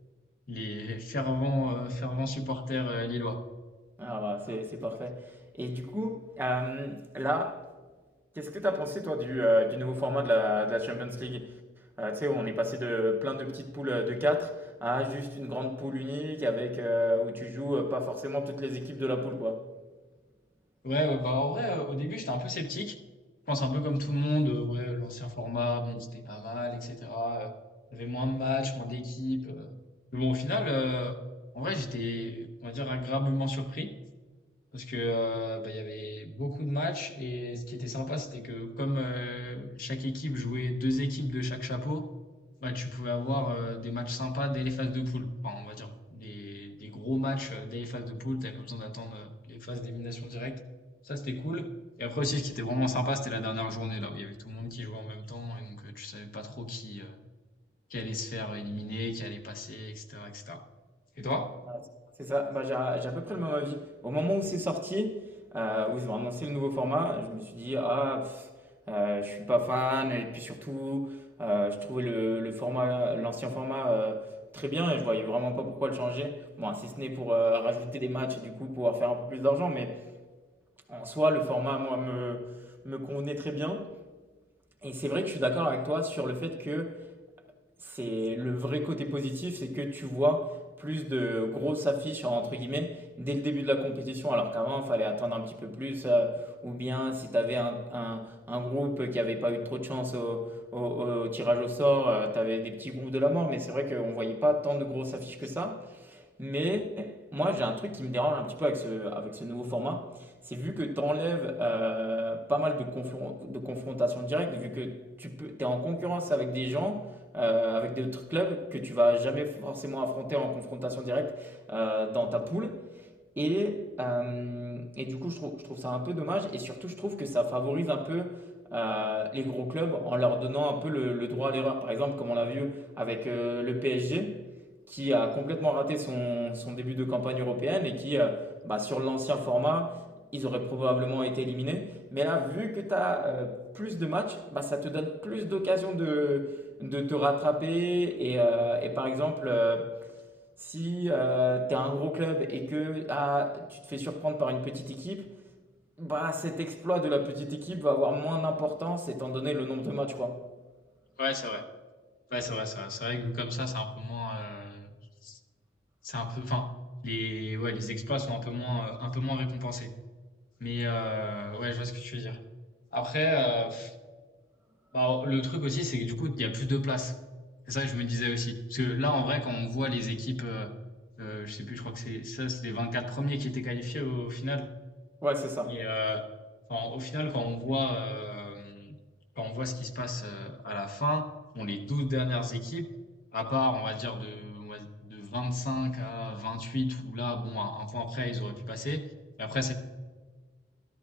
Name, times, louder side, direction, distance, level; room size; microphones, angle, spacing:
voice 1, 0.5-3.4 4.5-4.6 20.8-23.0 23.5-27.5 27.9-29.7 30.1-31.2 31.5-33.9 34.7-42.0 42.6-50.6 51.0-51.7 52.0-57.2 57.9-60.6 61.2-61.5 161.2-161.6 162.3-165.0 165.2-165.4 166.0-166.7 167.0-169.9 170.6-172.4 172.9-173.9 174.9-177.1 177.7-180.7 181.2-184.7 185.7-186.3 186.7-189.0 189.4-191.3 191.5-192.9 193.3-199.1 199.4-199.7, left 1 dB, 50° left, 0.9 m, -32 dB
voice 2, 4.0-7.7 8.3-11.6 12.0-19.7 61.7-61.8 62.2-68.5 68.9-80.1 80.9-84.1 84.8-87.1 87.8-123.1 123.4-134.5 134.9-140.0 140.3-150.0 150.6-155.5 156.0-160.5 185.2-185.8, equal, 10° right, 0.7 m, -30 dB
13.5 x 13.5 x 2.4 m
head